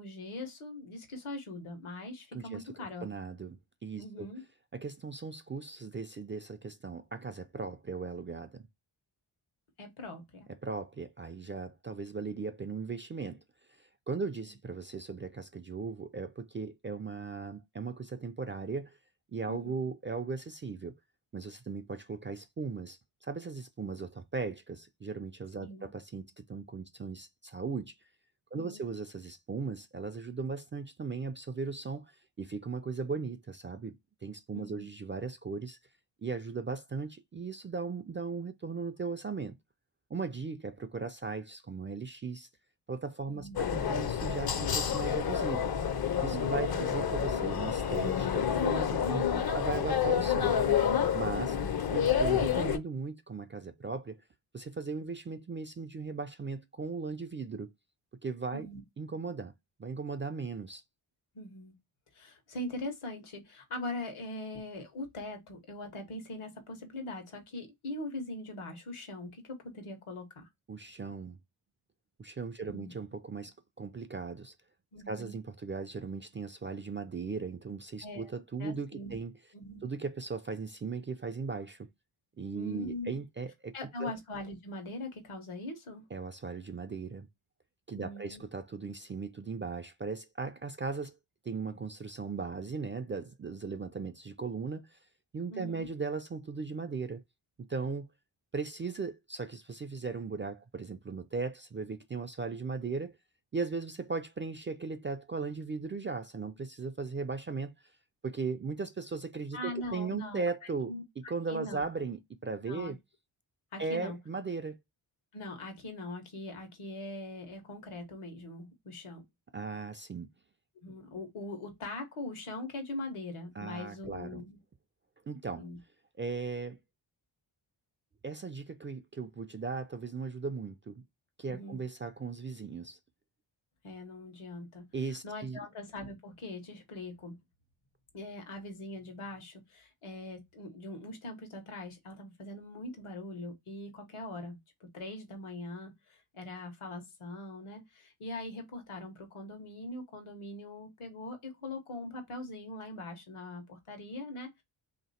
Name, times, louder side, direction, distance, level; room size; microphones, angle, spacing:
voice 1, 0.0-3.1 4.0-4.4 9.8-10.5 14.2-14.6 19.5-19.9 25.6-25.9 28.5-28.9 34.5-34.8 43.3-43.6 46.3-46.6 51.4-51.7 58.5-58.8 61.3-61.7 62.1-70.5 72.6-72.9 74.9-75.4 78.0-78.3 78.6-79.2 79.5-79.9 82.5-83.1 83.7-86.0 88.0-88.4 95.5-95.9 109.5-110.5 110.9-111.0 111.5-111.8 112.7-112.9 113.7-114.2 115.3-119.2 120.8-124.6 125.6-125.8 131.5-131.8 133.8-137.4 138.1-144.6 144.9-154.6, left 1 dB, 80° left, 1.3 m, -42 dB
voice 2, 2.3-4.3 4.7-8.7 10.6-13.4 13.8-19.0 19.3-20.9 21.3-28.0 28.5-32.1 32.4-34.0 34.2-35.8 36.2-39.6 40.1-42.5 42.9-45.7 46.2-50.6 51.1-51.6 51.9-54.2 54.5-57.7 58.2-58.7 59.0-59.5 59.8-60.8 70.7-71.4 72.2-74.5 75.1-79.3 79.8-81.9 82.4-84.1 86.1-87.3 87.9-91.2 91.4-95.0 95.3-97.2 97.6-98.1 98.5-103.1 103.5-107.7 108.2-113.0 113.8-114.8 119.5-120.3 123.6-124.4 125.3-125.6 126.2-126.8 128.2-131.0 131.4-133.0 134.9-135.6, right 4 dB, 25° right, 0.3 m, -37 dB
sound 1, 43.6-52.8, left 8 dB, 50° left, 0.6 m, -29 dB
3.1 x 2.9 x 4.1 m
cardioid pair, 65°, 49 cm